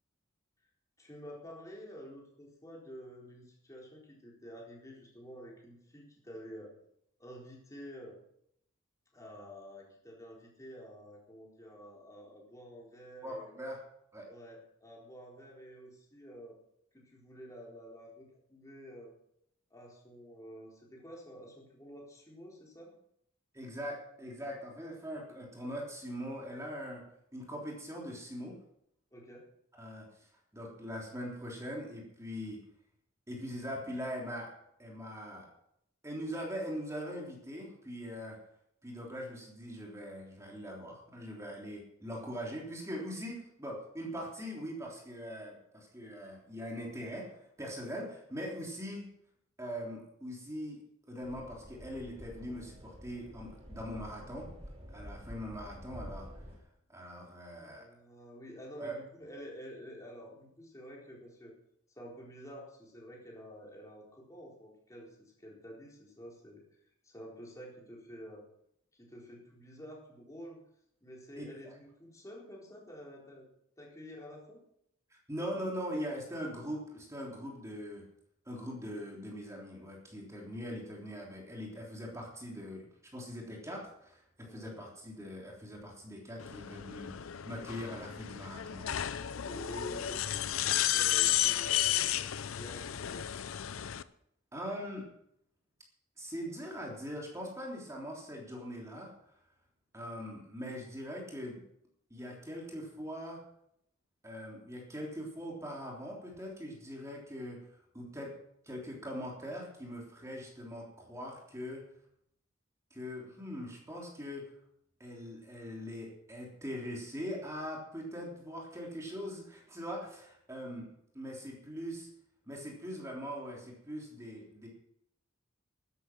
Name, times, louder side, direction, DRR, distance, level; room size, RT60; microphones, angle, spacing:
voice 1, 1.0-6.8 7.2-8.2 9.1-13.5 14.3-16.6 16.9-19.1 19.7-22.9 29.1-29.5 57.7-61.6 62.0-66.6 67.0-68.5 68.9-70.6 71.0-73.5 73.8-74.6 84.4-84.8 89.4-93.3, equal, 15° left, -3 dB, 4.1 m, -49 dB
voice 2, 13.2-13.8 14.1-14.3 23.5-27.0 27.3-28.6 29.8-30.3 30.5-32.6 33.3-34.5 34.8-35.5 36.0-38.4 38.8-49.1 49.6-50.8 51.1-54.5 54.9-56.4 56.9-57.9 58.8-59.0 71.4-71.8 75.1-78.0 78.5-82.9 83.1-89.0 94.5-95.1 96.2-99.1 99.9-101.6 102.1-103.4 104.2-108.4 108.6-111.8 112.9-114.5 115.0-120.9 121.1-122.1 122.5-124.7, equal, 15° right, -2 dB, 3.4 m, -41 dB
sound 1, 51.2-56.6, equal, 30° right, 4.3 m, -48 dB
Electric butcher bone saw, 86.4-94.0, left 12 dB, 80° left, 0.6 m, -33 dB
13.0 x 11.0 x 6.1 m, 0.73 s
head